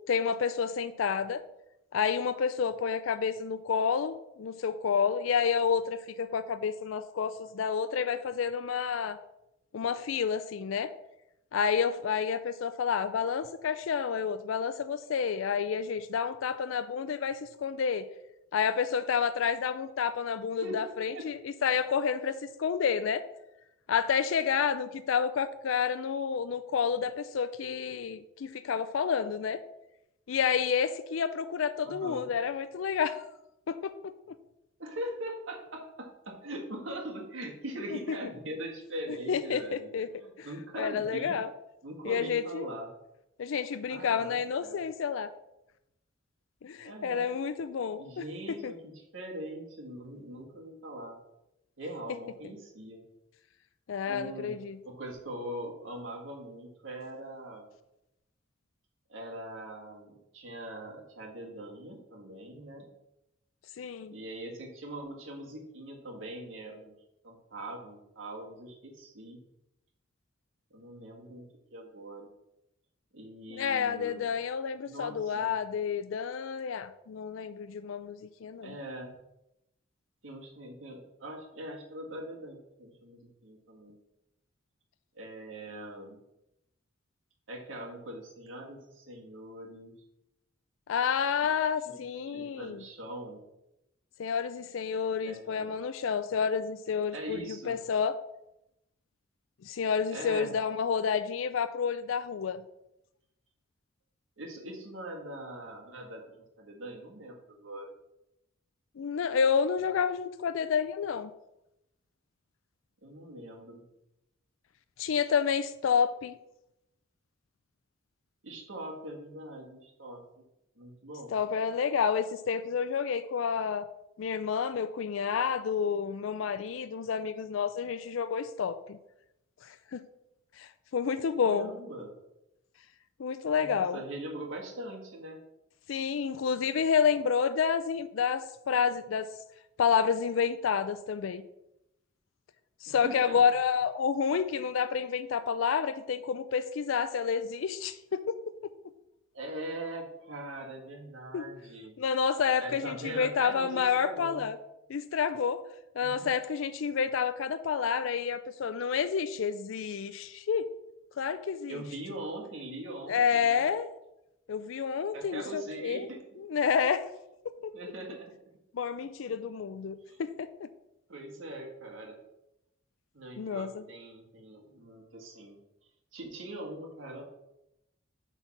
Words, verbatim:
tem uma pessoa sentada, aí uma pessoa põe a cabeça no colo, no seu colo, e aí a outra fica com a cabeça nas costas da outra e vai fazendo uma, uma fila, assim, né? Aí, eu, aí a pessoa fala, ah, balança o caixão, aí o outro, balança você. Aí a gente dá um tapa na bunda e vai se esconder. Aí a pessoa que tava atrás dava um tapa na bunda do da frente e saía correndo para se esconder, né? Até chegar no que tava com a cara no, no colo da pessoa que, que ficava falando, né? E aí esse que ia procurar todo uhum. mundo, era muito legal. Mano, que brincadeira diferente, velho. Nunca era vi, legal. Nunca e a gente, a gente brincava ah, na inocência lá. Ah, era muito bom. Gente, que diferente. Nunca ouvi falar. Real, não conhecia. Ah, não acredito. Uma coisa que eu amava muito era... Era... Tinha, tinha a dedanha também, né? Sim. E aí eu sei que tinha uma tinha musiquinha também, né? Cantavam e tal, mas eu esqueci. Eu não lembro muito aqui agora. E... É, a dedanha eu lembro Nossa. só do A, dedanha. Não lembro de uma musiquinha, não. É. Tem uns. Tem, tem, acho, é, acho que era da dedanha que tinha musiquinha também. É. É que era uma coisa, senhoras e senhores. Ah, sim! Senhoras e senhores, é. põe a mão no chão. Senhoras e senhores, é por de um pé só. Senhoras e é. senhores, dá uma rodadinha e vá pro olho da rua. Isso, isso não é da. Não é da junto com a dedanha? Não lembro agora. Não, eu não jogava junto com a dedanha, não. Eu não lembro. Tinha também stop. Stop, é verdade, stop. Muito bom. Stop era legal. Esses tempos eu joguei com a minha irmã, meu cunhado, meu marido, uns amigos nossos, a gente jogou stop. Foi muito bom. Caramba. Muito legal. Nossa, relembrou bastante, né? Sim, inclusive relembrou das, das frases, das palavras inventadas também. Só que agora o ruim que não dá para inventar palavra, que tem como pesquisar se ela existe. É, cara, é verdade. Na nossa época é, a gente inventava a maior palavra. Estragou. Na nossa época a gente inventava cada palavra e a pessoa, não existe. Existe? Claro que existe. Eu vi ontem, li ontem. É, eu vi ontem, não sei o quê. É. Maior mentira do mundo. Pois é, cara. Não, então Nossa. tem, tem muito assim. Tinha uma, cara.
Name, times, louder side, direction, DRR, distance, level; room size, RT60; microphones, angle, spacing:
voice 1, 0.1-1.4 1.9-9.2 9.7-10.9 11.5-18.1 18.5-23.2 23.9-29.6 30.3-33.2 33.7-34.0 39.3-40.1 40.4-40.5 40.8-41.5 42.0-42.7 43.4-45.3 46.6-48.2 48.6-48.7 53.9-54.8 63.8-64.1 73.5-78.7 90.9-92.8 94.2-98.2 99.6-102.6 109.0-111.3 115.0-116.3 121.3-123.9 124.2-129.0 129.6-130.0 130.6-131.7 133.2-134.0 135.9-139.3 139.8-141.4 142.8-148.4 151.3-151.5 152.0-154.6 154.9-155.6 156.0-160.7 161.2-161.8 163.1-163.9 164.5-166.1 166.4-167.1 167.6-167.9 168.7-170.7 173.4-173.8, left 6 dB, 90° left, 12 dB, 0.4 m, -29 dB
voice 2, 31.8-32.3 34.8-39.9 40.2-41.3 41.8-42.9 43.9-44.8 46.8-47.3 48.0-51.2 51.8-53.0 54.0-54.6 54.8-57.7 59.1-62.9 64.1-66.9 67.2-69.4 70.7-72.3 73.1-74.3 74.8-75.5 78.6-79.1 80.2-84.0 85.1-86.2 87.5-90.0 91.4-91.5 91.8-92.0 92.3-93.4 95.2-95.7 97.1-97.7 100.1-100.5 104.4-106.2 106.6-107.9 113.0-113.9 118.4-120.2 120.8-121.4 131.4-132.1 133.5-135.4 142.9-143.4 149.3-152.0 152.6-154.5 156.0-156.3 161.7-163.6 165.1-166.2 167.7-168.3 170.1-170.3 171.1-172.2 173.1-175.6 176.1-177.2, right 1 dB, 85° right, 1 dB, 1.8 m, -42 dB
8.3 x 4.0 x 5.9 m, 0.87 s
head